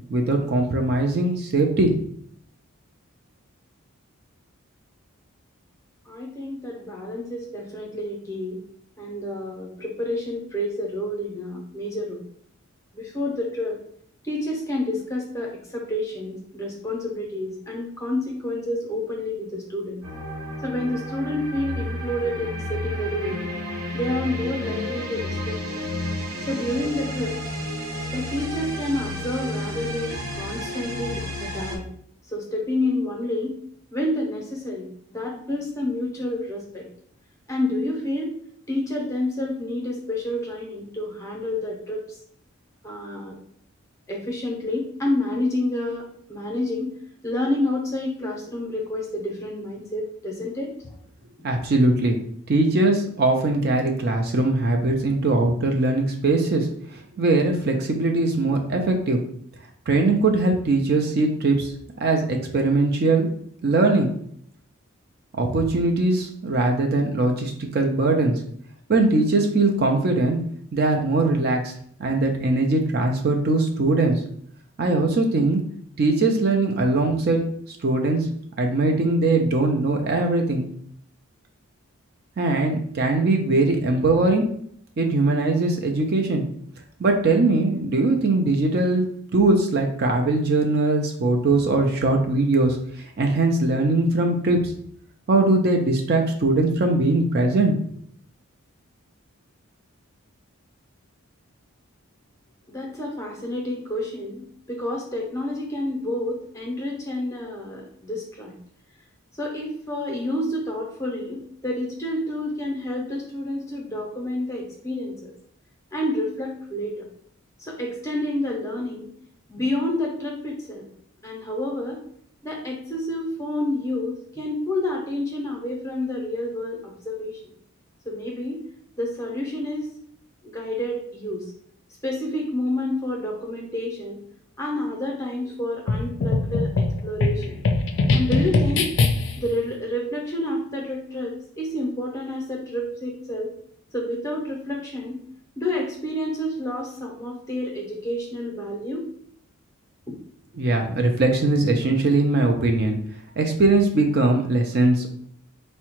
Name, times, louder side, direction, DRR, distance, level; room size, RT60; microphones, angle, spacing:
voice 1, 0.1-1.9 51.4-52.2 52.5-59.2 59.9-61.7 62.0-63.3 63.6-64.1 65.4-68.4 68.9-70.4 70.7-71.7 72.0-74.2 74.8-75.6 76.0-77.4 77.7-78.3 78.6-80.7 82.4-84.4 85.0-86.4 87.0-89.1 89.3-94.7 95.3-97.7 150.5-153.0 153.4-155.1, right 2 dB, 45° right, 2 dB, 0.4 m, -21 dB
voice 2, 6.1-8.6 9.0-12.2 12.9-13.8 14.2-20.0 20.6-23.4 23.9-25.8 26.5-27.4 28.1-31.9 32.3-33.6 33.9-36.9 37.5-38.3 38.7-42.1 42.8-43.4 44.1-46.9 47.2-50.7 102.7-108.5 109.4-115.3 115.9-117.1 117.6-119.1 119.5-120.9 121.2-122.0 122.4-127.4 128.1-128.6 129.0-129.9 130.4-131.4 132.0-134.2 134.6-137.6 138.1-138.9 139.4-143.5 143.9-145.2 145.6-149.0, left 1 dB, 15° left, -1 dB, 0.7 m, -29 dB
sound 1, 20.0-31.8, left 1 dB, 80° right, 0.9 m, -31 dB
sound 2, 135.9-139.5, left 3 dB, 55° left, 0.3 m, -22 dB
4.6 x 2.1 x 2.9 m, 0.64 s
head